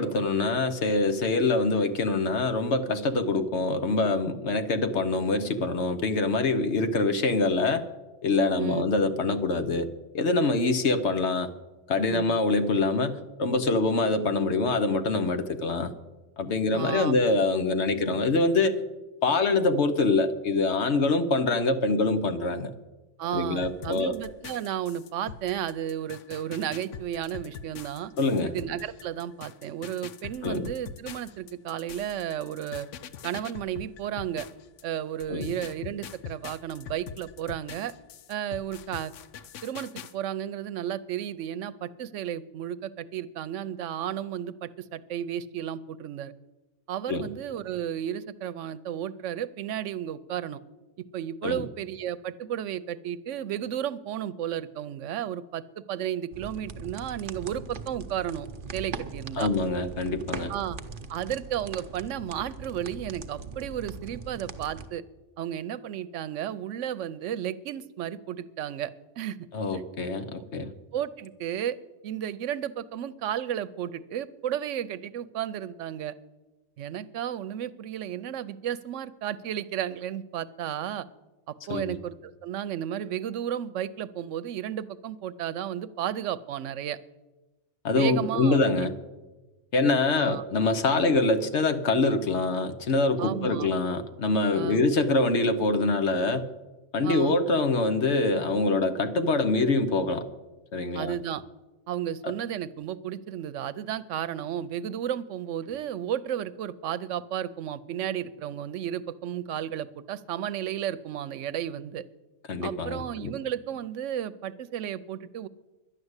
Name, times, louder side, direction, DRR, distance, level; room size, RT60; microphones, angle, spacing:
voice 1, 0.0-7.9 8.2-9.9 10.1-11.5 11.9-15.9 16.4-18.8 19.2-22.7 23.3-24.1 28.2-28.5 30.4-30.7 35.3-35.5 47.1-47.3 51.4-51.6 59.4-60.5 69.5-70.7 81.7-81.9 87.8-89.0 89.7-96.5 96.9-100.2 100.7-101.2 102.2-102.3 112.5-113.3, left 3 dB, 70° left, 9 dB, 1.2 m, -25 dB
voice 2, 16.7-17.2 23.2-28.1 28.5-32.9 33.2-34.5 34.8-37.9 38.3-39.1 39.6-46.3 46.9-50.6 51.0-55.6 55.9-58.5 58.7-59.5 60.5-60.8 61.1-65.0 65.4-69.4 69.7-69.8 70.9-71.8 72.0-76.1 76.8-81.1 81.5-87.0 88.0-88.6 90.1-90.4 90.9-91.2 93.2-93.7 94.5-94.8 97.0-97.4 100.9-101.4 101.9-112.0 112.6-115.5, right 10 dB, 85° right, 15 dB, 1.0 m, -33 dB
sound 1, 23.6-34.8 35.2-40.1, left 7 dB, 90° left, 1.0 m, -43 dB
sound 2, 56.3-64.9, right 4 dB, 50° right, 0.9 m, -40 dB
11.0 x 10.5 x 8.0 m, 1.1 s
omnidirectional pair, 1.2 m